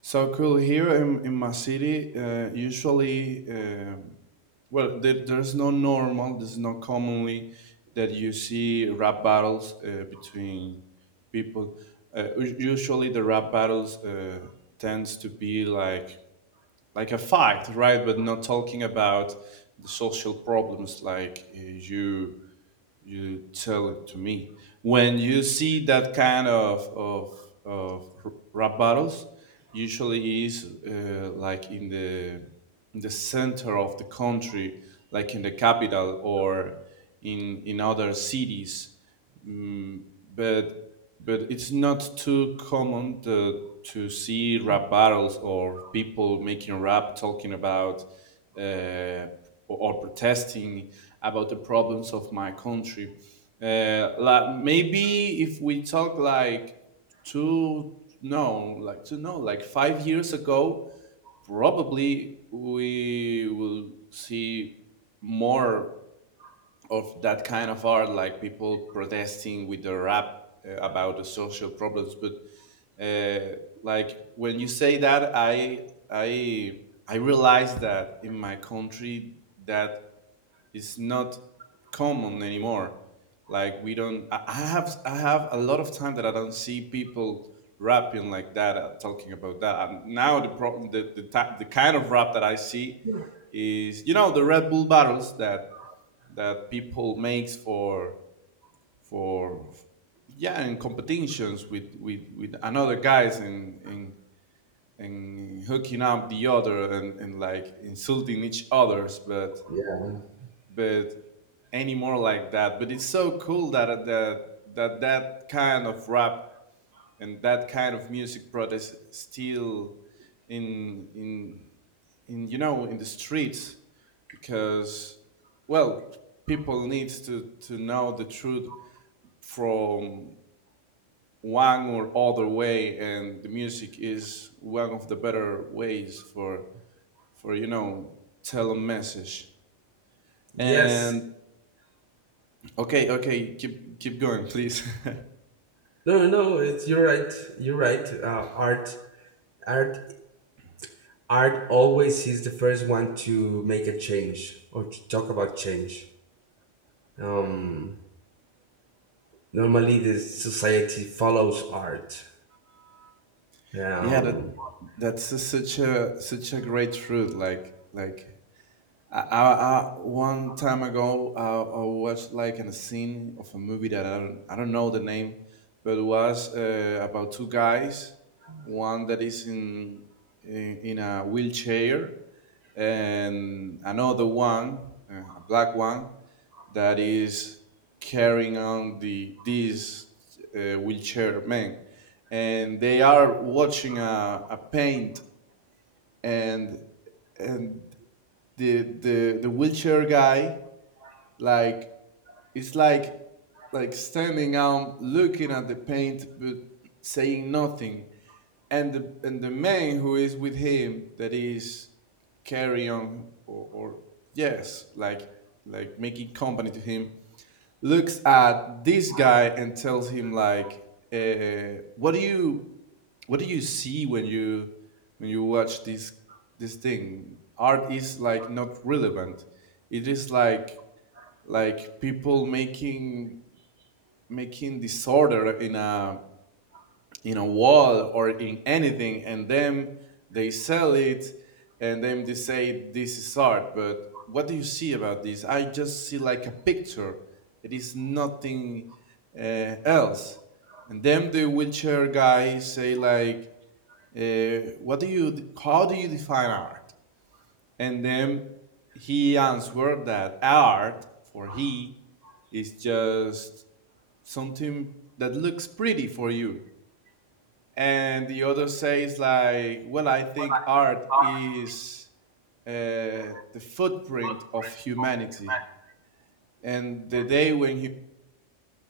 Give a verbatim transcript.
So cool. Here in, in my city, uh, usually, um well, there, there's no normal, there's no commonly that you see rap battles uh, between people. Uh, us- usually, the rap battles uh, tends to be like like a fight, right? But not talking about the social problems like uh, you you tell it to me. When you see that kind of of, of r- rap battles, usually is uh, like in the in the center of the country, like in the capital or in in other cities. Mm, but but it's not too common to to see rap battles or people making rap talking about uh, or protesting about the problems of my country. Uh, like maybe if we talk like two, no, like two, no, like five years ago, probably we will see more of that kind of art, like people protesting with the rap uh, about the social problems. But uh, like when you say that, I I I realize that in my country that is not common anymore. Like we don't. I I have I have a lot of time that I don't see people rapping like that, uh, talking about that. And now the problem, the the, ta- the kind of rap that I see is, you know, the Red Bull battles that that people makes for for yeah, in competitions with with with another guys, and and and hooking up the other, and, and like insulting each others. but Yeah. but any more like that. But it's so cool that that that that kind of rap and that kind of music protest still in in in you know, in the streets, because, well, people needs to to know the truth from one or other way, and the music is one of the better ways for for you know, tell a message. Yes. And okay, okay, keep keep going, please. No, no, no. It's you're right. You're right. Uh, art, art, art always is the first one to make a change or to talk about change. Um, Normally, the society follows art. Yeah, that Um, that's a, such a such a great truth. Like like I, I, I one time ago, I, I watched like a scene of a movie that I don't I don't know the name, but it was uh, about two guys, one that is in in, in a wheelchair, and another one, uh, a black one, that is carrying on the this uh, wheelchair man, and they are watching a, a paint, and and the the the wheelchair guy, like, it's like like standing out looking at the paint but saying nothing, and the and the man who is with him, that is carry on, or, or yes, like like making company to him, looks at this guy and tells him like, uh, what do you what do you see when you when you watch this this thing? Art is like not relevant. It is like like people making making disorder in a in a wall or in anything, and then they sell it, and then they say this is art. But what do you see about this? I just see like a picture. It is nothing uh, else. And then the wheelchair guy say like, uh, what do you how do you define art? And then he answered that art for he is just something that looks pretty for you. And the other says like, well, I think art is uh, the footprint of humanity. And the day when you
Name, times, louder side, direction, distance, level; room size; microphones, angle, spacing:
voice 1, 0.0-4.1 4.7-7.4 8.0-10.8 11.3-11.7 12.1-14.5 14.8-16.0 16.9-19.3 19.8-22.3 23.1-24.4 24.8-27.3 27.6-28.0 28.5-29.2 29.7-32.4 32.9-34.7 35.1-36.7 37.2-38.9 39.4-40.0 40.3-40.7 41.2-43.6 43.8-48.0 48.6-49.3 49.7-50.8 51.2-53.1 53.6-56.6 57.2-57.9 58.2-60.8 61.5-64.7 65.2-65.9 66.9-70.3 70.6-72.3 73.0-74.1 74.4-75.8 76.1-76.7 77.1-79.3 79.6-79.9 80.7-81.4 81.9-82.9 83.5-87.4 87.8-92.9 93.5-95.6 96.3-98.1 99.1-99.6 100.3-104.1 105.0-109.5 110.7-111.1 111.7-114.4 114.7-116.4 117.2-119.9 120.5-121.6 122.3-123.7 124.4-125.1 125.7-126.0 126.5-128.7 129.5-130.3 131.4-136.6 137.4-138.1 138.4-139.4 140.6-141.2 142.8-145.2 164.0-164.4 165.0-167.6 167.9-168.1 169.1-175.3 175.8-178.1 178.6-180.0 180.4-182.1 182.8-184.8 185.1-186.1 186.7-187.5 188.0-190.0 190.4-191.7 192.3-195.1 196.2-196.8 197.4-197.8 198.6-200.5 201.4-201.8 202.5-203.1 203.7-206.6 207.0-208.0 208.7-211.9 212.5-214.0 214.3-215.2 215.7-217.1 217.8-220.7 221.1-222.6 223.3-224.7 225.2-226.1 226.6-229.3 229.9-230.6 231.5-233.4 234.3-236.2 237.2-239.9 240.3-241.3 241.8-244.0 244.3-247.2 247.6-248.8 249.3-250.4 250.9-253.4 254.1-256.7 257.8-258.4 259.0-260.9 261.3-261.9 262.5-263.5 264.3-264.9 265.2-266.6 267.8-272.0 272.7-275.5 276.6-277.9, right 6 dB, 80° right, 1.4 m, -26 dB
voice 2, 109.7-110.2 128.7-128.8 140.6-141.1 146.1-149.1 149.6-150.1 151.3-156.0 157.2-157.9 159.5-162.3 163.7-164.7 178.4-178.7 186.6-186.7 194.3-194.4 201.0-201.1 203.6-203.7 219.1-219.2 231.2-231.3 250.7-250.8 261.5-261.6 270.4-270.6 271.1-271.7 273.3-273.4 274.2-274.7 275.0-275.1 275.5-275.6 277.1-277.2, right 4 dB, 40° right, 0.7 m, -25 dB
15.0 x 6.9 x 5.7 m
omnidirectional pair, 1.3 m